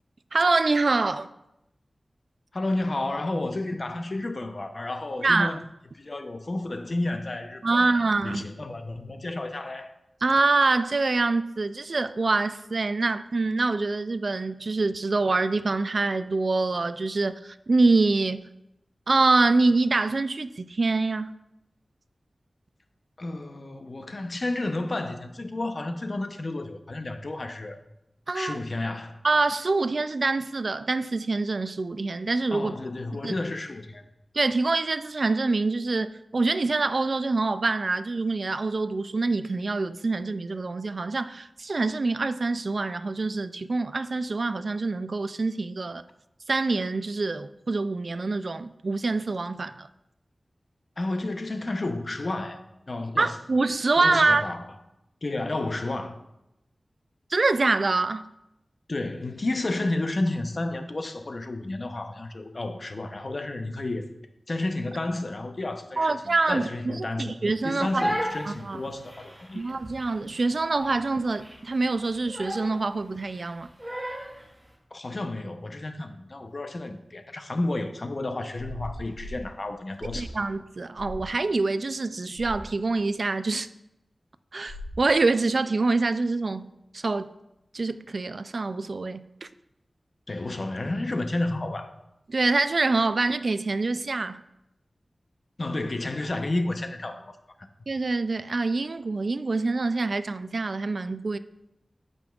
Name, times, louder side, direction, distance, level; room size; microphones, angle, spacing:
voice 1, 0.3-1.3 5.2-5.6 7.6-8.4 10.2-18.4 19.1-21.3 28.3-28.6 29.2-32.7 33.2-33.3 34.3-46.0 46.5-49.9 53.2-54.4 57.3-58.3 66.0-68.0 68.4-68.8 69.5-73.7 80.1-83.7 84.5-86.7 86.9-87.3 87.7-89.5 92.3-94.4 97.9-101.4, right 3 dB, 65° right, 0.3 m, -25 dB
voice 2, 2.5-5.6 6.0-9.9 23.2-27.8 28.3-29.2 32.5-34.0 51.0-52.6 52.9-53.3 54.0-54.6 55.2-56.1 58.9-64.1 64.5-66.2 66.5-67.4 67.6-69.7 74.9-80.4 90.3-91.9 95.6-97.4, left 2 dB, 55° left, 0.7 m, -31 dB
Crying sobbing, 67.6-74.4, equal, 10° right, 2.7 m, -35 dB
sound 1, 78.6-79.4 80.0-80.4 81.0-81.3 82.4-82.7 84.7-85.1, left 1 dB, 70° left, 2.4 m, -38 dB
15.0 x 5.2 x 2.4 m
wide cardioid pair, 55°, 0 cm